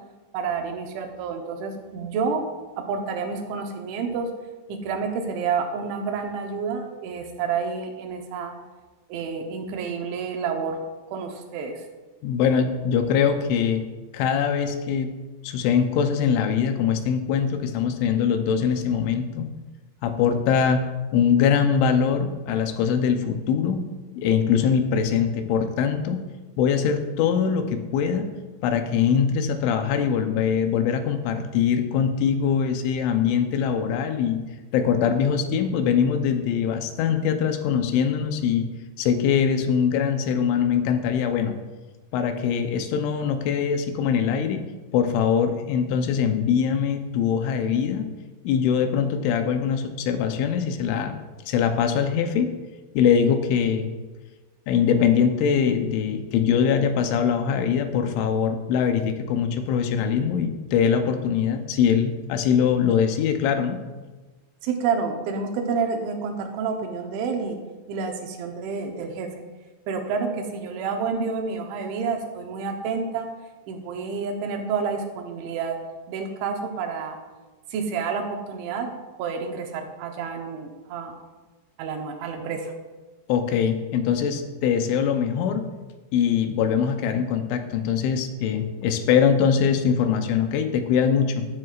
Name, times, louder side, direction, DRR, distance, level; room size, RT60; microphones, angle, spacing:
voice 1, 0.3-2.4 2.9-4.3 4.7-8.6 9.1-10.8 11.1-11.8 64.6-67.6 67.9-69.3 69.9-73.3 73.7-75.8 76.1-77.2 77.7-78.9 79.2-81.2 81.8-82.7, right 5 dB, 85° right, 4 dB, 3.3 m, -29 dB
voice 2, 12.2-13.8 14.1-15.1 15.4-19.5 20.0-20.9 21.1-23.8 24.2-26.2 26.6-28.3 28.6-34.4 34.7-38.7 39.0-41.6 42.1-44.6 44.9-48.0 48.4-51.2 51.5-52.5 52.9-53.9 54.7-63.8 83.3-85.6 86.1-91.5, left 7 dB, 85° left, 6 dB, 3.2 m, -22 dB
15.5 x 7.7 x 2.4 m, 1.3 s
omnidirectional pair, 5.3 m